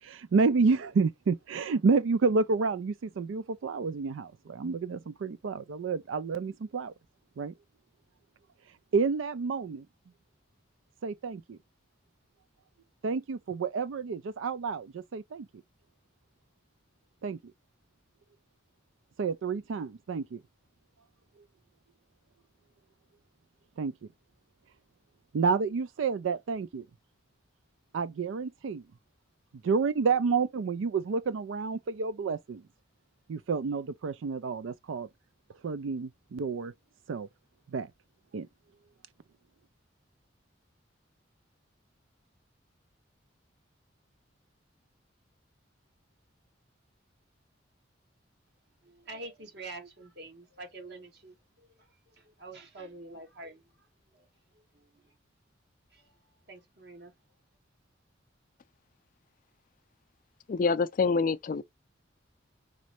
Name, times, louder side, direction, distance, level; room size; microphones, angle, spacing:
voice 1, 0.0-6.9 7.4-7.5 8.9-9.9 11.0-11.6 13.0-15.5 17.2-17.4 19.2-20.4 23.8-23.9 25.3-26.9 27.9-28.8 29.6-32.6 33.3-35.1 35.6-36.7 37.1-37.3 37.7-37.9 38.3-38.5, right 4 dB, 90° right, 0.4 m, -29 dB
voice 2, 48.8-54.3 54.5-55.1 55.9-57.1, right 2 dB, 60° right, 1.5 m, -47 dB
voice 3, 60.5-61.6, left 4 dB, 45° left, 0.3 m, -26 dB
5.2 x 3.1 x 3.0 m
head